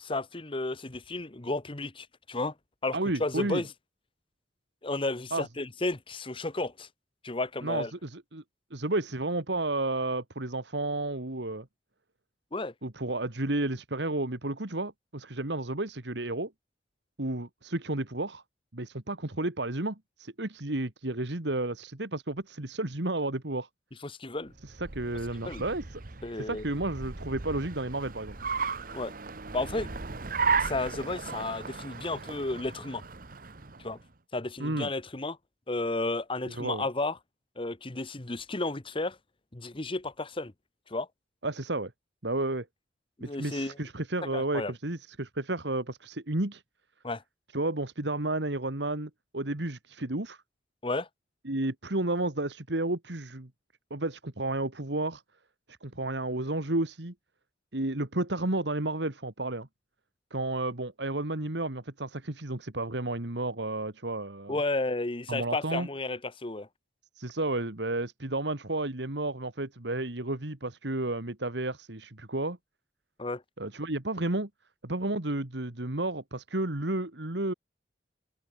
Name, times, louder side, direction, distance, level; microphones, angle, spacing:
voice 1, 0.0-2.5 2.8-3.7 4.8-6.9 7.2-7.9 12.5-12.7 24.0-24.5 25.4-25.6 26.2-26.6 28.9-29.1 29.5-29.9 30.6-33.0 33.8-34.0 34.3-35.4 35.7-37.2 37.6-39.2 39.5-40.5 40.9-41.1 43.2-43.8 44.3-44.7 47.0-47.2 50.8-51.1 64.5-66.7 73.2-73.4, left 2 dB, 30° left, 1.1 m, -32 dB
voice 2, 2.9-3.6 5.3-5.5 7.6-8.4 8.7-11.7 12.8-16.5 17.2-18.4 18.7-23.7 24.6-26.0 26.4-28.4 34.6-34.9 36.5-36.8 41.4-41.9 42.2-42.7 43.2-46.6 47.5-50.4 51.5-53.5 53.9-55.2 55.7-57.1 57.7-59.7 60.3-64.6 65.3-65.9 67.2-72.6 73.6-74.5 74.8-77.5, right 2 dB, 70° right, 2.2 m, -32 dB
Car, 24.5-34.0, right 5 dB, 50° right, 1.3 m, -35 dB
head